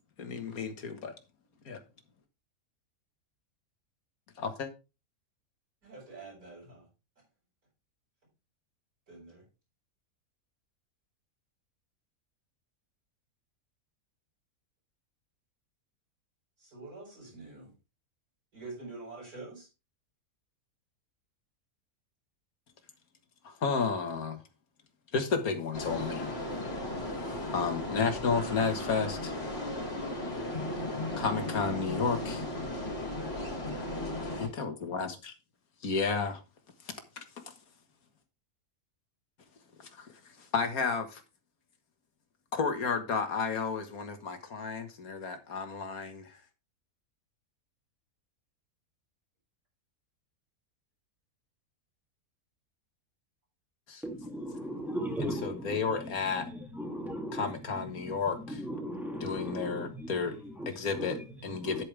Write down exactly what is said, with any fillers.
Didn't even mean to, but yeah. I'll think. I have to add that, huh? Been there. So what else is new? You guys been doing a lot of shows? Huh. Just the big ones only. Um, National Fanatics Fest, Comic-Con New York. I think that was the last. Yeah. I have Courtyard dot i o is one of my clients, and they're that online. And so they were at Comic-Con New York doing their their exhibit and giving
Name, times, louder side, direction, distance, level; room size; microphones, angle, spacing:
voice 1, 0.2-1.1 1.7-1.8 4.4-4.7 23.4-24.4 25.1-26.2 27.3-29.3 31.2-32.5 34.3-35.3 35.8-36.4 37.2-37.3 39.9-40.0 40.5-41.2 42.5-46.4 53.9-54.0 55.4-56.5 57.3-58.6 59.2-60.3 60.7-61.2 61.4-61.8, left 5 dB, 70° left, 1.9 m, -32 dB
voice 2, 5.8-6.9 9.1-9.4 16.6-17.7 18.5-19.7, right 3 dB, 75° right, 6.7 m, -46 dB
sound 1, 25.7-34.5, left 1 dB, 40° left, 3.3 m, -36 dB
voice 3, 54.0-61.8, equal, ahead, 2.6 m, -38 dB
9.6 x 8.5 x 3.4 m
omnidirectional pair, 1.6 m